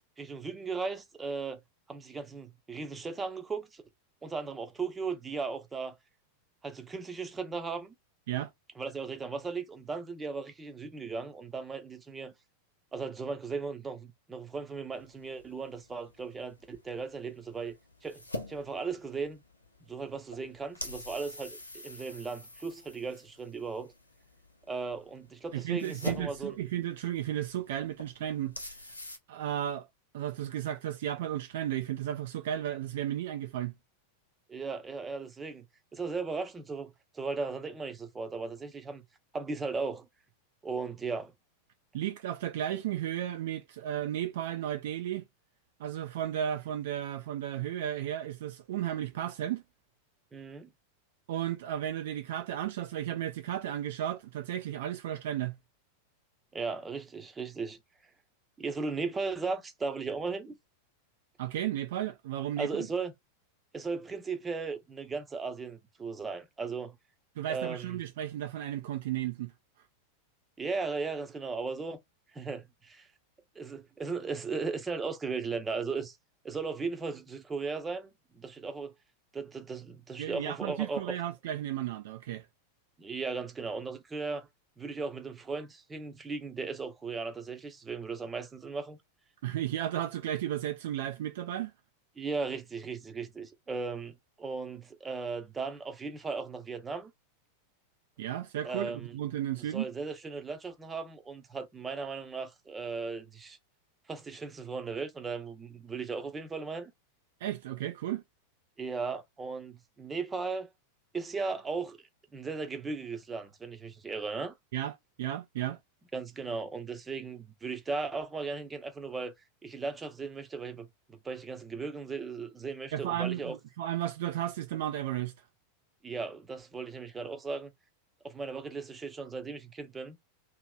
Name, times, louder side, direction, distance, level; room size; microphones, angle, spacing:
voice 1, 0.2-1.6 1.9-3.8 4.2-6.0 6.6-7.9 8.8-12.3 12.9-17.7 18.0-18.2 18.5-19.4 19.9-23.9 24.7-26.6 34.5-35.7 35.9-39.0 39.3-40.1 40.6-41.3 50.3-50.7 56.5-57.8 58.6-60.5 62.6-63.1 63.7-66.9 67.5-68.0 70.6-72.0 72.3-73.1 73.5-76.2 76.4-78.9 79.3-81.0 83.0-84.5 84.8-89.0 92.2-97.1 98.6-99.2 99.6-103.6 104.1-106.9 108.8-110.7 111.1-112.0 112.3-114.5 116.1-119.3 119.6-123.5 126.0-127.7 128.2-130.2, right 4 dB, 15° right, 0.8 m, -37 dB
sound 1, 14.9-29.2, left 1 dB, 85° left, 0.7 m, -46 dB
voice 2, 25.5-28.6 29.3-29.9 30.1-33.7 41.9-45.2 45.8-49.6 51.3-55.6 61.4-62.9 67.4-69.5 80.2-82.4 89.4-91.7 98.2-99.9 107.4-108.2 114.7-115.8 122.9-125.3, right 11 dB, 55° right, 0.4 m, -34 dB
3.0 x 2.9 x 2.3 m
figure-of-eight pair, 90°, 0 cm